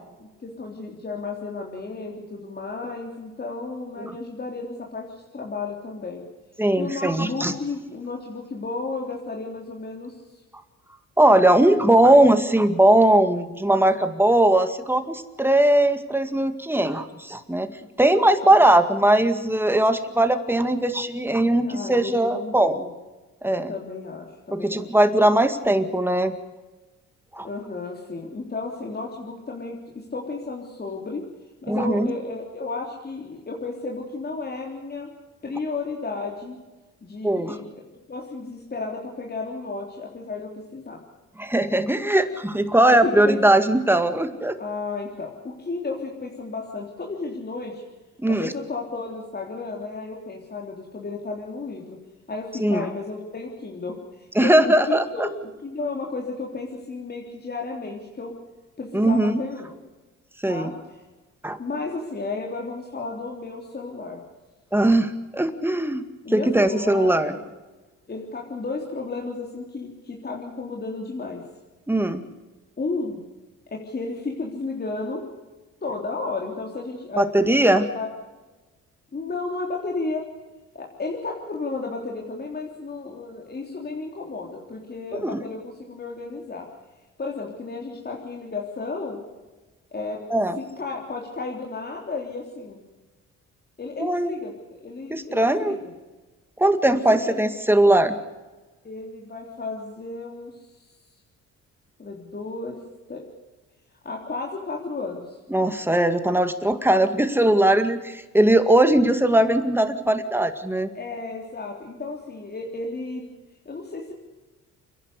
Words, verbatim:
questão de, de armazenamento e tudo mais, então né, me ajudaria nessa parte de trabalho também. Sim, e um sim. Notebook, um notebook bom eu gastaria mais ou menos... Olha, um bom, assim, bom, de uma marca boa, você coloca uns três, três mil e quinhentos, né? Tem mais barato, mas uh, eu acho que vale a pena investir em um que ah, seja bom. É. Também acho. Porque, tipo, vai durar mais tempo, né? Uhum, sim. Então, assim, notebook também estou pensando sobre, mas uhum. eu, eu, eu acho que eu percebo que não é a minha prioridade de... Uhum. assim, desesperada para pegar um note, apesar de eu precisar. E qual é a prioridade, então? Ah, então. O Kindle eu fico pensando bastante. Todo dia de noite, hum. às vezes eu tô atuando no Instagram, né? Aí eu penso, ai meu Deus, poderia estar lendo um livro. Aí eu fico, ai, mas eu tenho Kindle. O Kindle é uma coisa que eu penso assim, meio que diariamente, que eu precisava uhum. ter. Sim. Tá? Mas assim, aí agora vamos falar do meu celular. O que que tem esse celular? Ele tá com dois problemas assim que, que tá me incomodando demais. Hum. Um é que ele fica desligando toda hora. Então se a gente... Bateria? Tá... Não, não é bateria. Ele tá com problema da bateria também, mas não, isso nem me incomoda, porque hum. eu consigo me organizar. Por exemplo, que nem a gente tá aqui em ligação, é, é. Se cai, pode cair do nada e assim... Ele, ele desliga. Ele, que estranho. Ele desliga. Quanto tempo faz que você tem esse celular? Ele vai fazer uns dois, três, há quase quatro anos. Nossa, é, já tá na hora de trocar, né? Porque o celular, ele, ele, hoje em dia o celular vem com data de validade, né? É, exato. Então, assim, ele, eu não sei se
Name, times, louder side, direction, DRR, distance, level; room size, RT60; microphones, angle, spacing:
voice 1, 0.2-5.0 5.3-6.2 6.8-10.2 17.8-17.9 18.5-18.7 21.6-22.9 23.7-24.9 27.4-31.2 31.6-35.1 35.4-36.6 37.0-37.8 38.1-41.0 42.9-43.4 44.6-47.8 48.3-52.0 52.3-55.3 55.6-58.3 58.8-59.7 60.4-60.7 61.6-64.2 66.2-67.5 68.1-71.4 72.8-73.2 73.7-75.2 75.8-78.1 79.1-80.2 80.7-86.7 87.2-89.2 89.9-90.2 90.8-92.8 93.8-95.9 96.8-97.4 98.8-100.5 102.0-102.8 103.1-103.2 104.0-105.4 111.0-113.3 113.7-114.1, left 3 dB, 30° left, 0 dB, 3.6 m, -33 dB
voice 2, 6.6-7.5 11.2-17.7 18.0-22.8 23.4-23.7 24.5-26.4 27.3-27.5 31.7-32.1 37.2-37.6 41.4-44.6 48.2-48.5 52.6-52.9 54.4-55.3 58.9-59.4 60.4-60.7 61.4-61.6 64.7-67.3 71.9-72.2 77.2-77.9 85.2-85.4 90.3-90.6 94.0-94.3 95.1-95.8 96.6-98.1 105.5-110.9, right 1 dB, 5° right, 8 dB, 2.1 m, -20 dB
29.5 x 11.0 x 8.3 m, 1.2 s
cardioid pair, 90°, 30 cm